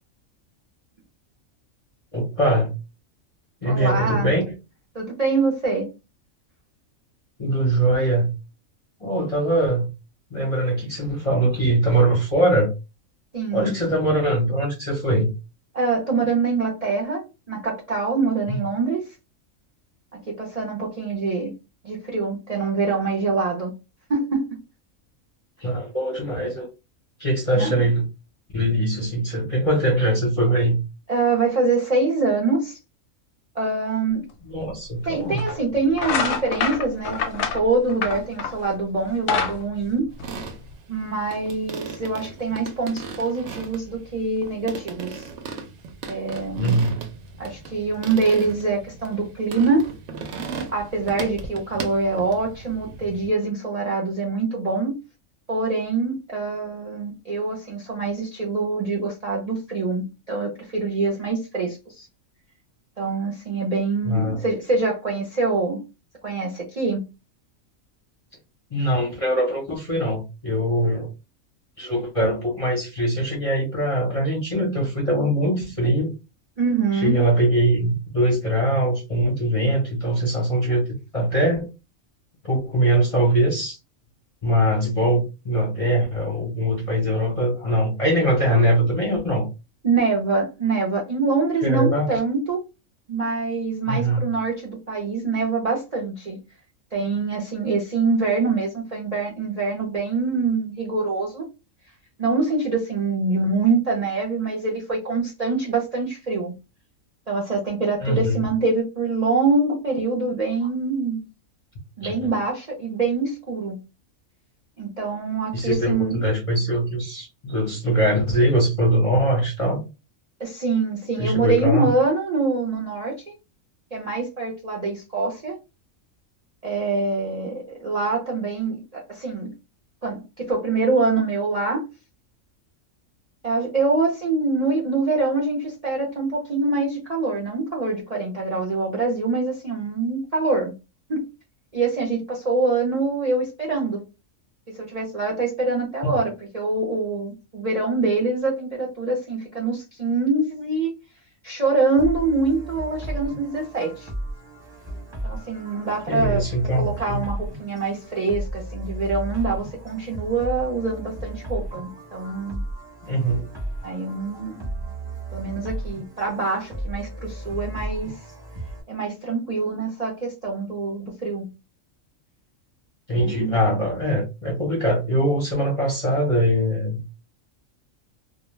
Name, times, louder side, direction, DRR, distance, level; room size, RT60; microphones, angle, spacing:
voice 1, 2.1-2.7 3.6-4.5 7.4-8.3 9.0-9.9 10.3-12.7 13.5-15.3 18.5-18.6 25.6-26.7 27.2-28.0 28.5-30.8 34.5-35.4 46.6-47.0 64.0-64.4 68.7-71.1 71.8-76.1 76.9-80.8 81.1-81.7 82.4-83.8 84.4-89.5 91.6-92.2 93.9-94.3 108.0-108.4 112.0-112.3 115.5-119.8 121.2-121.9 156.1-157.2 163.0-163.5 173.1-177.2, right 1 dB, 35° left, -2 dB, 0.6 m, -22 dB
voice 2, 3.6-4.3 4.9-5.9 13.3-13.8 15.7-19.0 20.3-21.5 21.8-23.7 24.1-24.6 27.5-27.9 31.1-32.8 33.6-34.2 35.1-40.1 40.9-45.3 46.0-46.9 47.4-49.9 50.7-54.9 55.5-62.1 63.0-65.8 66.2-67.1 76.6-77.2 89.8-92.6 93.1-96.4 96.9-101.5 102.2-106.5 107.3-111.2 112.0-113.8 114.8-116.2 120.4-123.1 123.9-125.6 126.6-129.5 130.0-131.8 133.4-140.7 141.1-141.3 141.7-144.0 144.7-150.9 151.4-154.1 155.2-156.4 156.7-162.6 163.8-164.7 165.3-168.1 168.9-171.5 173.1-173.5, right 3 dB, 45° right, -1 dB, 0.5 m, -24 dB
sound 1, 34.6-34.7 35.4-35.6 35.9-38.7 39.0-40.7, left 6 dB, 65° left, 0.8 m, -26 dB
sound 2, 40.1-53.3, right 5 dB, 70° right, 0.8 m, -37 dB
sound 3, 152.0-168.8, right 1 dB, 25° right, 0.9 m, -34 dB
2.2 x 2.2 x 3.1 m, 0.27 s
omnidirectional pair, 1.4 m